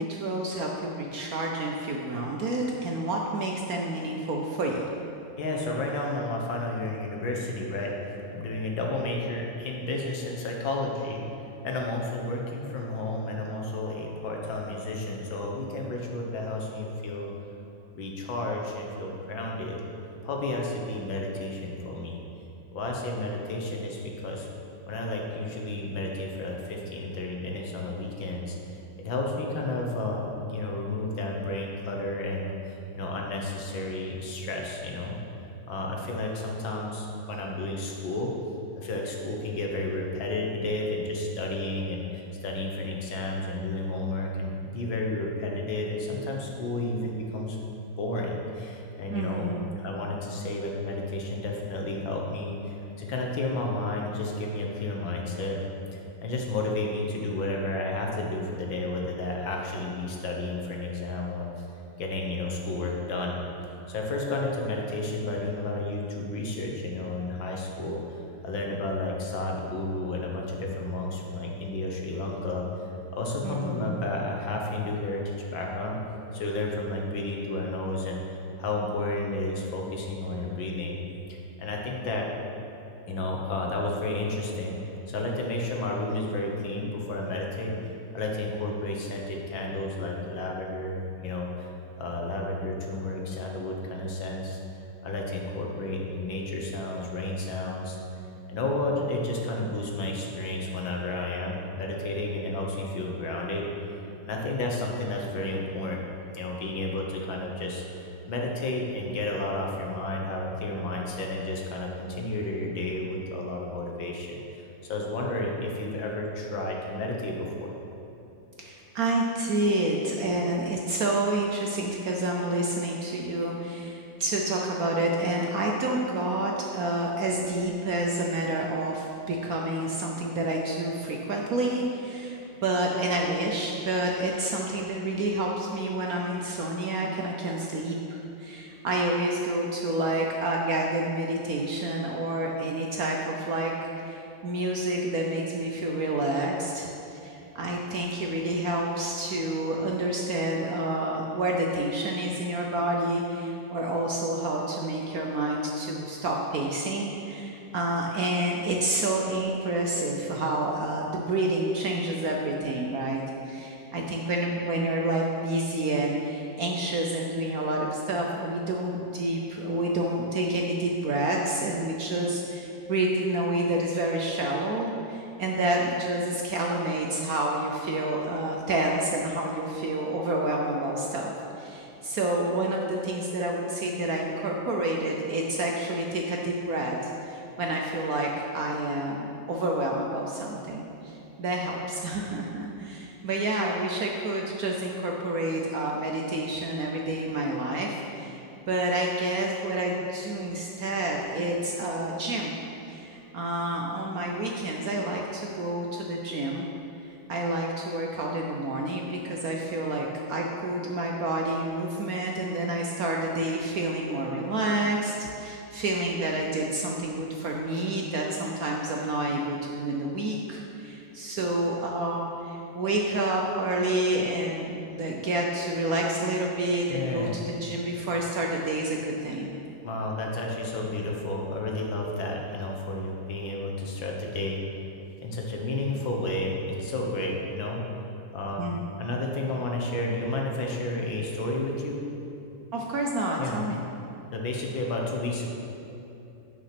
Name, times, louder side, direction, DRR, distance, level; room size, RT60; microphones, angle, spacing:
voice 1, 0.0-4.9 49.1-49.7 73.4-74.0 118.6-202.6 202.9-206.7 207.0-229.5 238.6-238.8 242.7-243.8, right 1 dB, 65° right, 0 dB, 0.9 m, -29 dB
voice 2, 5.4-17.3 18.0-19.8 20.2-22.2 22.7-24.5 24.9-28.6 29.0-35.2 35.7-38.3 38.8-47.6 48.0-49.5 49.8-55.6 55.9-61.7 62.0-63.4 63.9-68.0 68.4-72.7 73.1-76.0 76.3-78.2 78.6-81.0 81.3-82.3 83.1-84.8 85.1-87.7 88.1-91.7 92.0-94.6 95.0-98.0 98.5-103.7 104.2-106.0 106.3-114.4 114.8-117.7 226.9-227.4 229.8-234.6 235.2-237.8 238.3-238.6 239.0-242.0 243.4-243.6 244.3-245.5, left 2 dB, 75° left, 0 dB, 1.9 m, -31 dB
8.6 x 6.0 x 5.9 m, 2.9 s
omnidirectional pair, 2.1 m